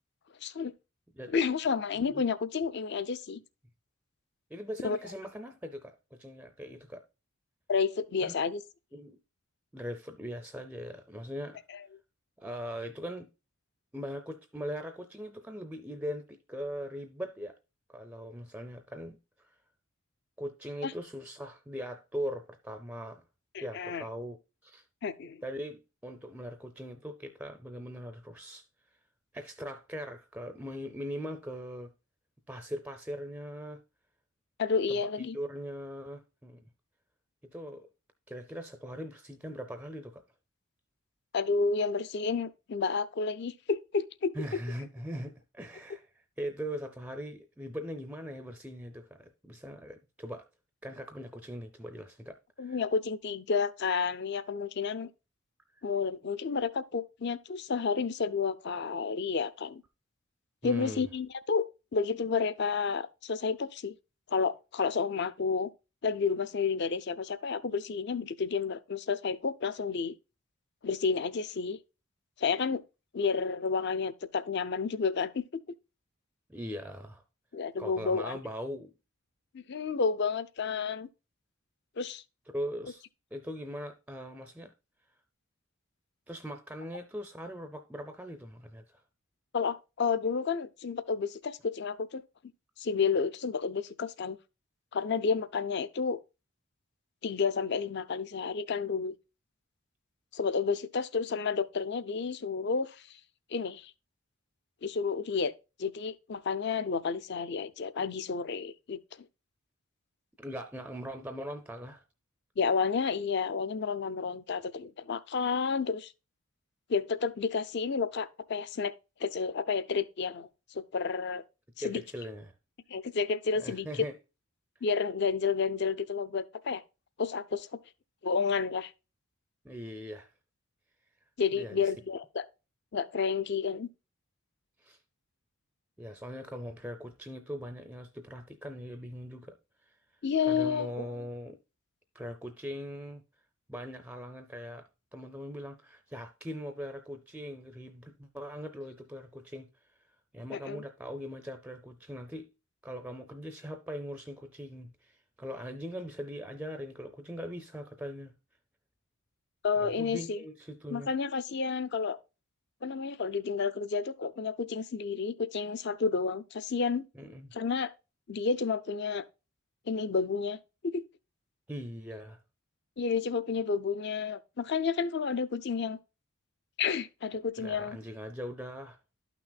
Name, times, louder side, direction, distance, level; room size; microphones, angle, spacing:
voice 1, 0.4-0.7 1.3-3.4 4.8-5.0 7.7-8.6 11.7-11.8 20.8-20.9 23.5-24.0 25.0-25.4 34.6-35.4 41.3-44.4 52.6-55.1 55.8-59.8 60.6-61.6 61.9-63.9 64.3-65.7 66.0-70.1 70.8-71.8 72.4-72.8 73.1-75.6 77.5-78.4 79.5-81.1 82.0-82.2 89.5-92.2 92.8-94.4 94.9-96.2 97.2-99.1 100.3-102.9 103.5-103.9 104.8-105.5 105.8-109.0 112.6-116.1 116.9-118.9 119.2-121.4 121.8-122.0 122.9-124.0 124.8-126.8 127.2-127.7 128.2-128.9 131.4-132.5 132.9-133.9 140.2-141.0 150.5-150.8 159.6-160.4 160.9-162.2 162.8-167.1 167.5-167.9 168.3-169.2 169.9-170.6 170.8-171.0 173.0-176.0 176.8-178.0, left 5 dB, 50° left, 0.5 m, -30 dB
voice 2, 4.5-7.0 8.2-8.4 8.9-9.2 9.7-11.6 12.4-13.3 13.9-17.5 17.9-19.6 20.4-23.2 23.6-24.4 24.6-24.8 25.4-28.6 29.3-31.9 32.5-33.8 34.9-36.6 37.5-37.9 38.3-40.2 44.3-46.1 46.4-50.4 50.8-52.8 60.6-61.1 76.5-77.2 77.8-78.9 82.5-83.0 83.3-84.7 86.3-89.0 110.4-112.0 121.8-122.5 123.6-124.1 129.6-130.3 131.5-131.8 134.8-135.0 136.0-139.6 139.9-140.0 140.5-141.6 142.1-143.2 143.7-144.8 145.1-149.7 150.3-152.5 152.8-158.3 159.8-161.1 167.1-167.5 171.7-172.4 177.6-179.0, equal, 5° right, 0.5 m, -40 dB
12.0 x 6.0 x 2.2 m
head